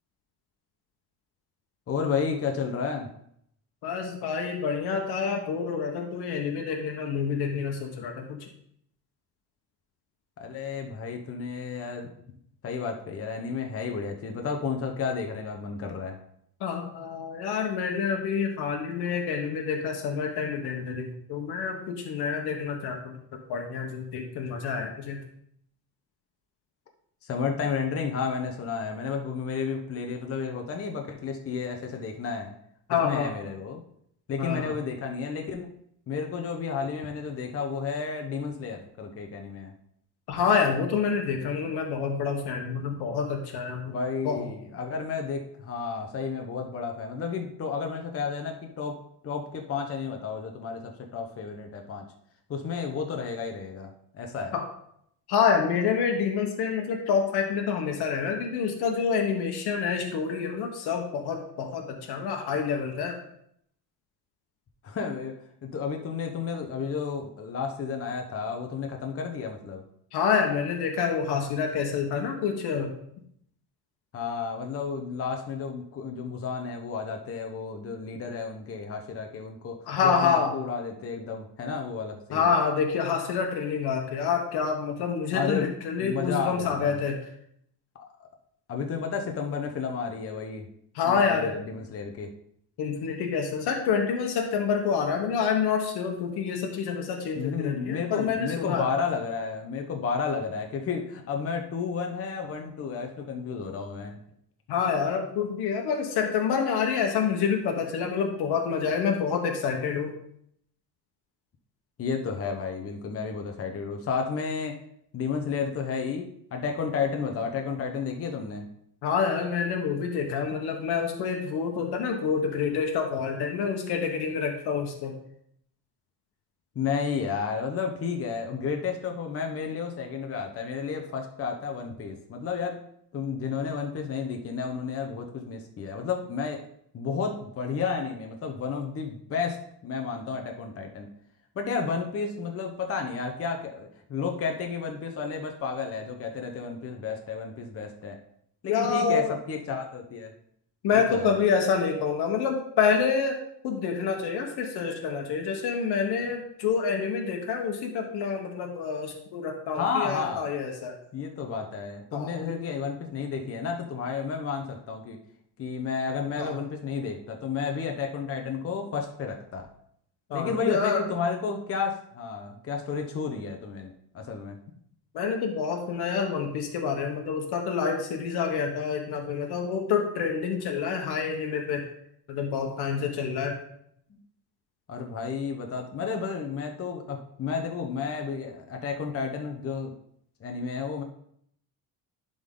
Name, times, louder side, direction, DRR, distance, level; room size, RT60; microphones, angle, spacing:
voice 1, 1.9-3.1 10.4-12.1 12.6-16.2 27.2-32.5 33.0-33.8 34.3-35.7 36.1-39.7 43.9-52.0 52.5-53.9 54.1-54.5 64.8-69.8 74.1-82.5 85.3-85.7 86.0-87.0 87.9-88.0 88.7-90.7 91.0-92.3 97.4-104.2 112.0-114.8 115.1-118.7 126.7-132.8 133.1-136.6 136.9-141.1 141.6-148.2 148.6-150.3 150.9-151.3 159.8-160.4 161.1-165.2 165.6-169.7 170.3-174.6 184.1-184.2 184.9-189.9 190.4-191.0, left 5 dB, 35° left, 3 dB, 0.9 m, -32 dB
voice 2, 3.8-8.5 16.6-25.2 32.9-33.3 34.4-34.7 40.3-43.9 44.2-44.5 54.5-54.6 55.3-63.2 70.1-72.9 79.9-80.5 82.3-87.2 90.9-91.6 92.8-98.8 104.7-110.1 119.0-125.1 148.7-149.3 150.8-153.4 153.6-161.0 162.1-162.6 166.4-166.5 170.3-171.0 175.1-181.9 182.3-183.6, left 6 dB, 85° left, 2 dB, 1.2 m, -27 dB
11.0 x 3.9 x 3.8 m, 0.70 s
cardioid pair, 130°, 38 cm